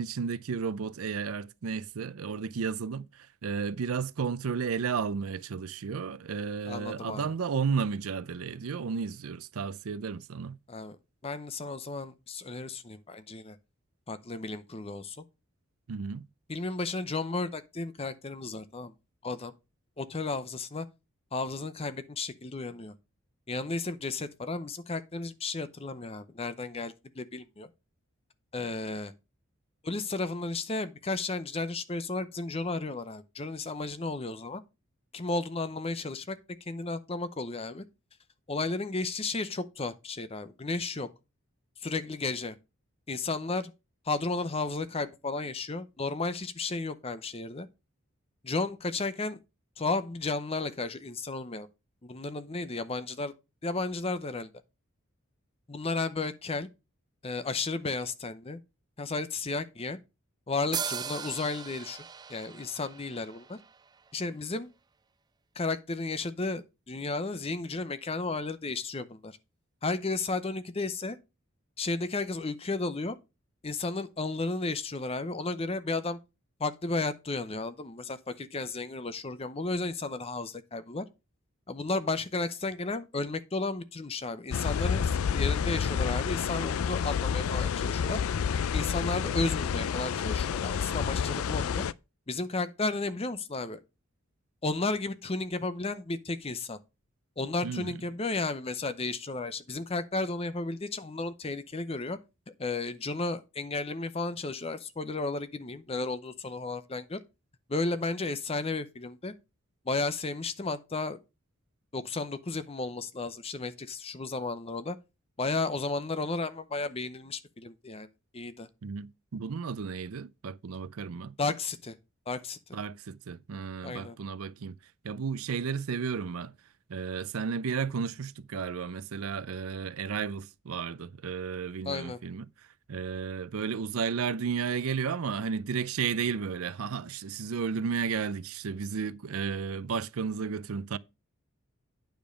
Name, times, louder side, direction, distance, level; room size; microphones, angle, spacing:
voice 1, 0.0-10.6 15.9-16.3 97.6-97.9 118.8-121.4 122.7-124.8 125.0-126.5 126.9-132.5 132.9-141.0, right 6 dB, 85° right, 0.5 m, -33 dB
voice 2, 6.7-7.3 10.7-11.0 11.2-13.6 14.1-15.2 16.5-18.9 19.2-19.5 20.0-20.9 21.3-22.9 23.5-27.7 28.5-29.1 29.8-34.6 35.1-36.4 36.7-37.8 38.5-41.1 41.8-42.6 43.1-43.7 44.1-47.7 48.4-49.4 49.8-51.7 52.0-53.3 53.6-54.5 55.7-56.7 57.2-58.6 59.0-60.0 60.5-62.0 62.3-63.6 64.1-64.7 65.6-69.3 69.8-71.2 71.8-73.2 73.6-76.2 76.6-81.0 81.7-88.2 88.7-91.8 92.3-93.8 94.6-96.8 97.4-102.2 102.6-107.2 107.7-109.3 109.9-111.2 111.9-115.0 115.4-118.1 118.3-118.7 121.4-122.0 122.3-122.6 123.8-124.2 131.8-132.2, left 3 dB, 30° left, 0.6 m, -33 dB
sound 1, 60.7-64.3, right 7 dB, 20° right, 0.4 m, -39 dB
sound 2, 84.5-91.9, left 7 dB, 80° left, 0.4 m, -29 dB
9.0 x 5.2 x 5.1 m
head